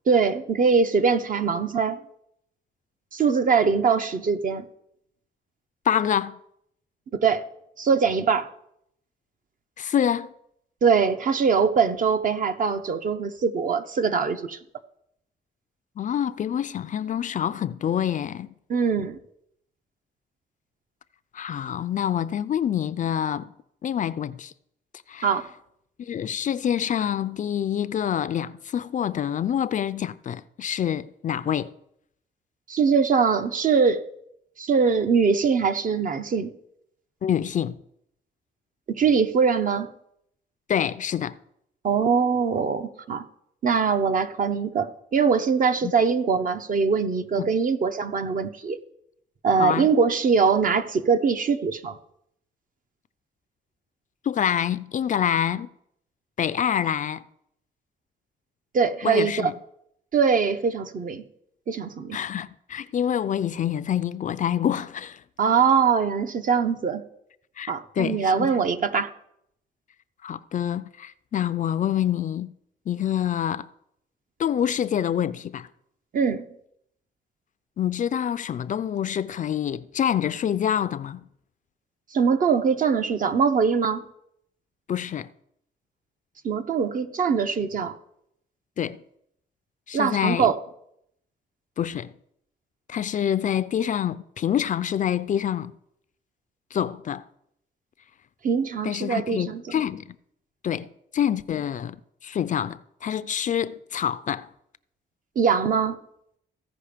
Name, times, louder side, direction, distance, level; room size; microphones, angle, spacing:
voice 1, 0.1-2.0 3.1-4.7 7.1-7.4 7.8-8.5 10.8-14.6 18.7-19.2 25.2-25.5 32.7-34.0 34.6-36.5 38.9-39.9 41.8-43.3 43.6-48.8 49.4-52.0 58.7-59.5 60.1-61.2 61.7-62.2 65.4-67.0 67.7-69.1 76.1-76.5 82.1-84.0 86.4-88.0 89.9-90.5 98.4-99.8 105.4-106.0, right 5 dB, 50° right, 0.8 m, -22 dB
voice 2, 5.9-6.4 9.8-10.3 16.0-18.5 21.3-23.5 23.8-24.5 25.1-25.3 26.1-31.7 37.2-37.8 40.7-41.4 45.8-45.9 47.4-47.5 49.6-49.9 54.2-55.7 56.4-57.2 59.0-59.5 62.1-65.2 67.6-68.6 70.2-72.5 72.9-73.7 74.4-75.7 77.8-81.2 84.9-85.3 88.8-89.0 89.9-90.5 91.8-92.1 92.9-95.7 96.7-97.2 98.8-100.0 100.6-100.9 101.1-104.5, left 9 dB, 45° left, 0.4 m, -26 dB
15.5 x 5.1 x 5.0 m
cardioid pair, 95°, 18 cm